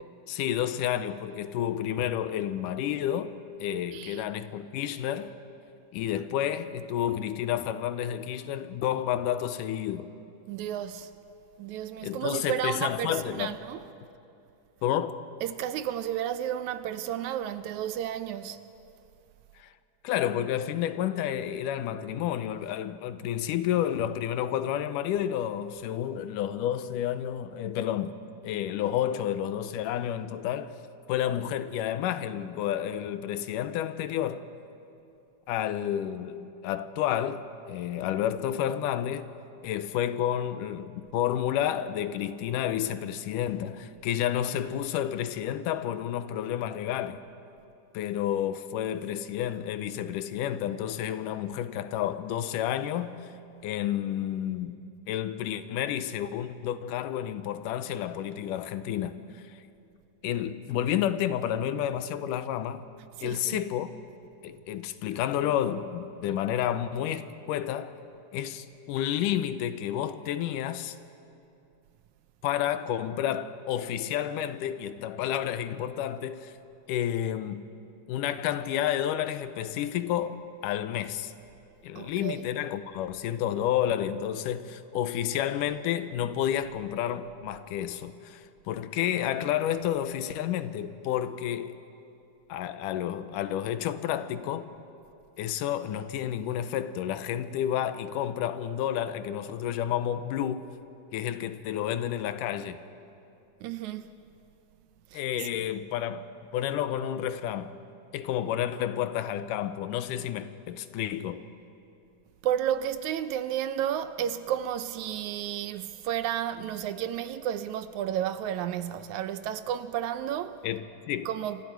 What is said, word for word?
Sí, doce años, porque estuvo primero el marido, eh, que era Néstor Kirchner, y después estuvo Cristina Fernández de Kirchner dos mandatos seguidos. Dios, Dios mío, es como si Entonces fuera una pesan fuerte. persona, la- ¿no? ¿Cómo? Es casi como si hubiera sido una persona durante doce años. Claro, porque al fin de cuentas eh, era el matrimonio. Al, al- al principio, los primeros cuatro años el marido y los, segundos, los doce años, eh, perdón, eh, los ocho de los doce años en total fue la mujer. Y además el, go- el presidente anterior al actual, eh, Alberto Fernández, eh, fue con fórmula de Cristina de vicepresidenta, que ella no se puso de presidenta por unos problemas legales, pero fue de presiden- eh, vicepresidenta. Entonces es una mujer que ha estado doce años en el primer y segundo cargo en importancia en la política argentina. El, volviendo al tema, para no irme demasiado por las ramas, Sí, el sí. cepo, eh, explicándolo de manera muy escueta, es un límite que vos tenías para comprar oficialmente, y esta palabra es importante, eh, una cantidad de dólares específico al mes. El Ok. límite era como doscientos dólares, entonces oficialmente no podías comprar más que eso. ¿Por qué aclaro esto de oficialmente? Porque a, a los, a los hechos prácticos eso no tiene ningún efecto. La gente va y compra un dólar al que nosotros llamamos blue, que es el que te lo venden en la calle. Eh, para ponerlo con un refrán, es como ponerle puertas al campo. No sé si me explico. Por lo que estoy entendiendo, es como si fuera, no sé, aquí en México decimos por debajo de la mesa, o sea, lo estás comprando Eh, sí, como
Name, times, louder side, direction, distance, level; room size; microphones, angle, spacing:
voice 1, 0.3-3.3 3.6-5.4 5.9-10.1 12.0-13.5 14.8-15.2 19.6-19.7 20.0-28.1 28.4-30.8 31.1-34.5 35.5-39.3 39.6-47.2 47.9-53.1 53.6-54.8 55.1-59.6 60.2-62.9 63.2-63.9 64.4-67.9 68.3-71.0 72.4-76.5 76.9-77.6 78.1-81.3 81.8-91.8 92.5-94.7 95.4-100.7 101.1-102.8 105.1-107.7 108.1-111.4 120.6-121.3, left 10 dB, 85° left, 2.3 m, -30 dB
voice 2, 3.9-4.3 10.5-11.1 11.6-13.9 15.4-18.6 53.5-53.7 63.2-63.7 82.0-82.5 103.6-104.1 105.1-105.7 112.4-120.7 121.3-121.6, right 10 dB, 75° right, 1.9 m, -32 dB
29.0 x 24.5 x 4.7 m
omnidirectional pair, 3.7 m